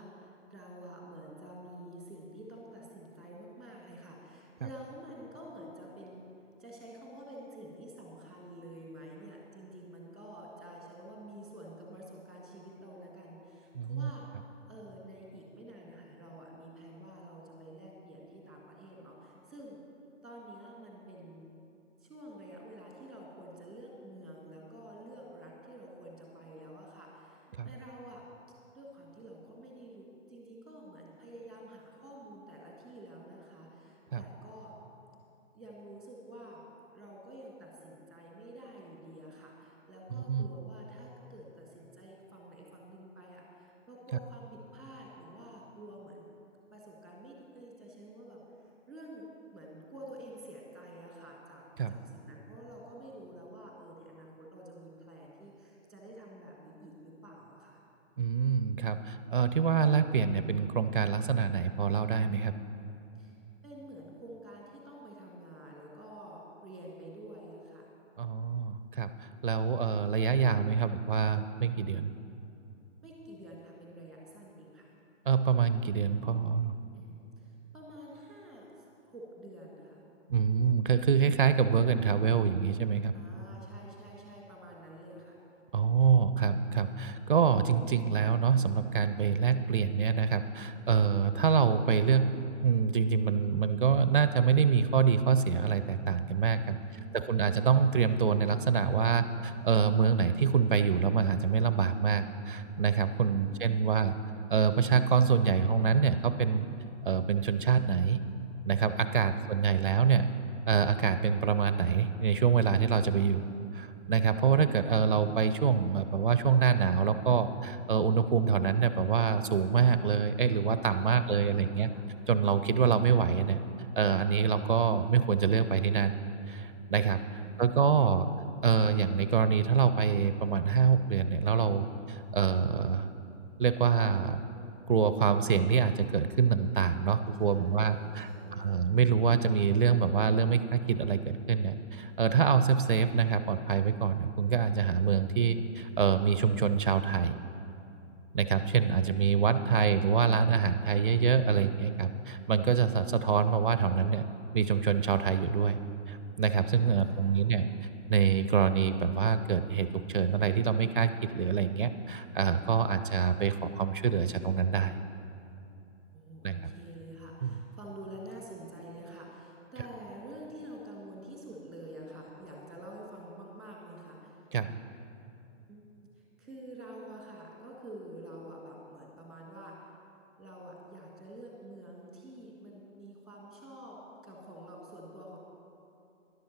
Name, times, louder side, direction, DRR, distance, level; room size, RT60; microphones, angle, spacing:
voice 1, 0.0-6.3 6.6-14.3 14.7-19.8 20.2-21.5 22.0-28.2 28.7-34.7 35.5-36.6 36.9-46.3 46.7-48.4 48.9-57.8 63.2-63.3 63.6-67.9 73.0-74.9 76.9-80.0 83.1-85.4 96.8-97.5 103.3-104.0 121.1-122.0 127.4-128.1 137.4-138.9 156.9-157.7 166.1-174.5 175.7-175.8 176.1-179.9 180.4-185.4, right 1 dB, ahead, -1 dB, 1.5 m, -49 dB
voice 2, 13.7-14.1 27.6-27.7 34.1-34.2 40.1-40.5 51.8-51.9 58.2-62.5 68.2-72.1 75.3-76.7 80.3-83.1 85.7-92.3 92.6-96.8 97.1-104.1 104.5-106.7 107.0-108.2 108.7-110.3 110.7-113.4 113.7-121.9 122.3-123.6 124.0-126.1 126.5-128.3 128.6-133.1 133.6-134.4 134.9-147.3 148.3-154.3 154.5-155.8 156.1-157.7 158.1-165.0 166.4-166.7 167.4-167.5 174.5-174.8, right 7 dB, 45° right, 12 dB, 0.4 m, -26 dB
12.5 x 11.0 x 4.4 m, 2.7 s
figure-of-eight pair, 125°, 37 cm